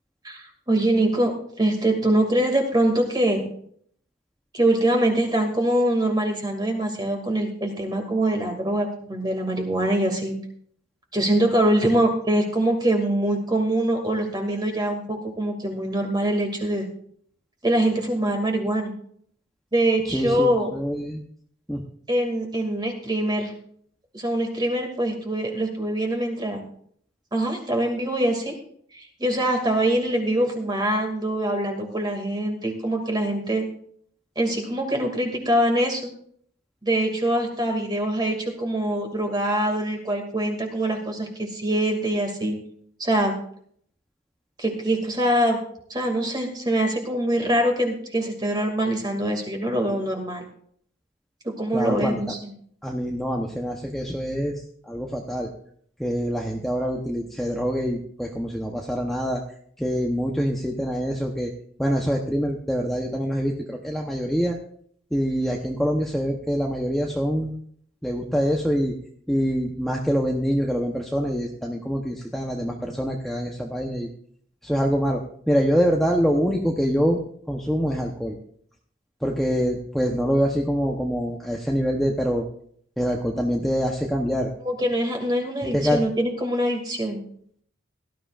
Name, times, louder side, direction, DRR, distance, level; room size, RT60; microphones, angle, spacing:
voice 1, 0.2-3.4 4.5-10.4 11.1-16.8 17.6-18.9 19.7-20.7 22.1-23.5 24.1-26.6 27.3-28.5 28.9-33.7 34.4-36.1 36.8-42.6 43.0-43.3 44.6-45.6 45.9-50.4 51.6-52.4 84.6-87.2, right 1 dB, 20° right, 3 dB, 2.3 m, -24 dB
voice 2, 20.1-21.2 21.7-21.8 51.7-52.2 52.8-54.6 54.9-55.5 56.0-59.4 59.8-61.5 61.8-64.6 65.1-67.5 68.0-68.9 69.3-74.1 74.6-75.2 75.5-77.2 77.5-78.4 79.2-82.4 83.0-84.5 85.7-86.0, equal, ahead, -1 dB, 0.9 m, -25 dB
18.0 x 12.5 x 2.5 m, 0.62 s
head